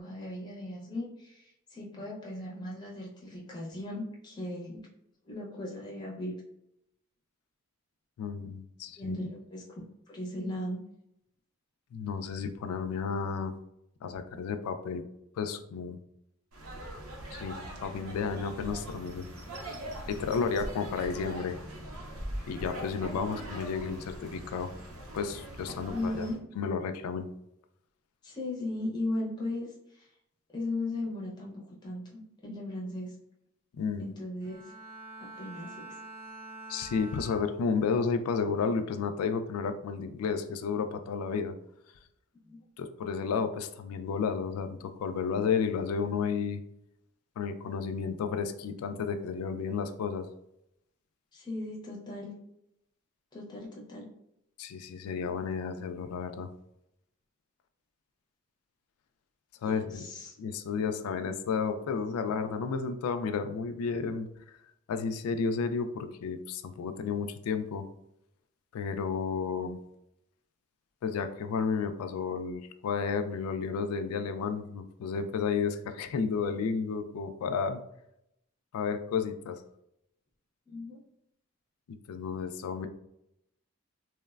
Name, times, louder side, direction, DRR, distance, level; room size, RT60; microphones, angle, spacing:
voice 1, 0.0-4.8 5.3-6.3 9.0-9.8 10.1-10.8 25.9-26.4 28.2-30.1 30.5-33.1 34.0-34.7 35.4-35.9 42.4-42.6 51.3-52.3 53.3-54.1 59.6-60.3 80.7-81.0, left 1 dB, 20° left, -4 dB, 0.5 m, -37 dB
voice 2, 8.2-9.2 11.9-13.5 14.0-15.0 15.4-16.0 17.3-17.6 17.8-19.3 20.1-21.6 22.5-24.7 25.1-26.3 26.6-27.3 33.7-34.1 36.7-41.5 42.8-46.6 47.4-50.3 54.6-56.5 59.6-60.1 60.4-64.3 64.9-67.9 68.7-69.8 71.0-77.8 78.7-79.6 81.9-82.9, left 5 dB, 85° left, 9 dB, 0.3 m, -32 dB
sound 1, 16.5-26.4, right 1 dB, 85° right, 0.6 m, -41 dB
Bowed string instrument, 34.4-38.0 38.4-38.8, right 2 dB, 35° right, 0.4 m, -47 dB
3.1 x 2.0 x 2.3 m, 0.80 s
head